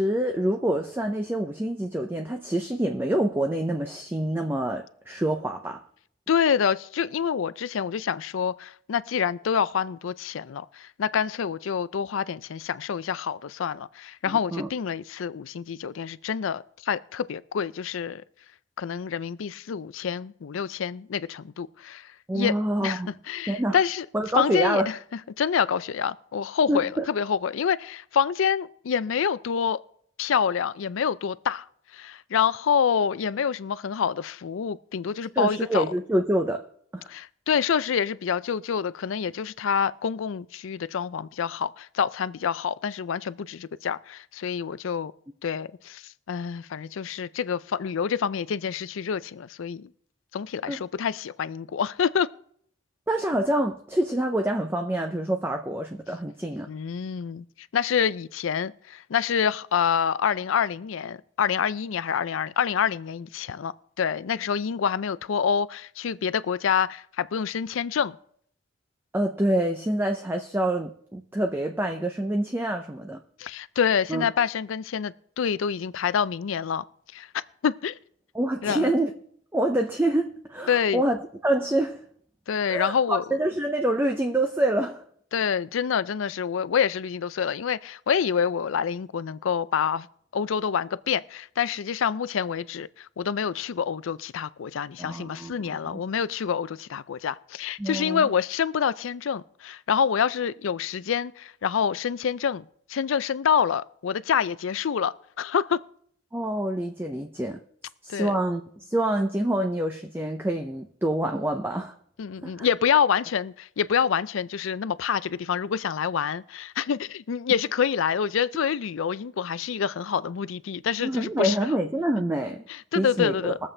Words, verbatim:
如果算那些五星级酒店，它其实也没有国内那么新，那么奢华吧？对的，就因为我之前我就想说，那既然都要花那么多钱了，那干脆我就多花点钱享受一下好的算了。然后我就嗯订了一次五星级酒店，是真的太特别贵，就是可能人民币四五千、五六千那个程度，也，哇，天哪，但是我要高房间也 血压了。真的要高血压，我后悔了，特别后悔，因为房间也没有多漂亮，也没有多大。然后也没有什么很好的服务，顶多就是设包一个澡。施也是旧旧的。对，设施也是比较旧旧的，可能也就是它公共区域的装潢比较好，早餐比较好，但是完全不值这个价儿，所以我就对，嗯，反正就是这个方旅游这方面也渐渐失去热情了，所以总体来说不太喜欢英国。但是好像去其他国家很方便啊，比如说法国什么的，很近啊。嗯，那是以前，那是呃，二零二零年、二零二一年还是二零二零、二零二零年以前了。对，那个时候英国还没有脱欧，去别的国家还不用申签证。呃，对，现在还需要特别办一个申根签啊什么的。对，现在嗯，办申根签的队都已经排到明年了。我嗯，天，我的天，哇，对听上去对，然后我好像就是那种滤镜都碎了。对，真的真的是我我也是滤镜都碎了，因为我也以为我来了英国能够把欧洲都玩个遍，但实际上目前为止我都没有去过欧洲其他国家，你相信吗？四年了，我没有去过欧洲其他国家，就是因为嗯，我申不到签证，然后我要是有时间，然后申签证，签证申到了，我的假也结束了。哦，理解理解，希对，望希望今后你有时间可以多玩玩吧。嗯嗯嗯，也不要完全，也不要完全就是那么怕这个地方。如果想来玩，你也是可以来的。我觉得作为旅游，英国还是一个很好的目的地。但是就是不很美，很美，真的很美，比起对对对对对，美国的话。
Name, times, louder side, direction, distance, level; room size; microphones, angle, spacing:
voice 1, 0.0-5.8 14.3-14.7 22.3-23.1 23.5-23.8 24.1-24.9 26.7-27.1 35.3-36.6 36.9-37.1 50.7-50.8 53.1-56.7 69.1-73.2 74.1-74.3 78.3-79.1 79.5-82.0 82.7-85.0 95.0-96.0 97.8-98.3 106.3-107.6 108.0-111.9 112.4-112.7 121.0-122.6 123.0-123.5, right 1 dB, 10° right, 0.5 m, -26 dB
voice 2, 6.3-18.2 18.8-22.5 22.8-24.1 24.4-25.0 25.4-29.8 30.2-31.7 31.9-35.8 37.1-45.1 45.4-49.9 50.3-52.3 56.7-57.4 57.7-68.2 73.4-76.8 77.1-78.0 78.6-78.9 80.7-81.0 82.5-83.2 85.3-90.1 90.3-102.6 102.9-105.8 108.1-108.4 112.2-121.6 122.7-123.6, left 7 dB, 75° left, 0.4 m, -27 dB
21.5 x 7.3 x 3.3 m
head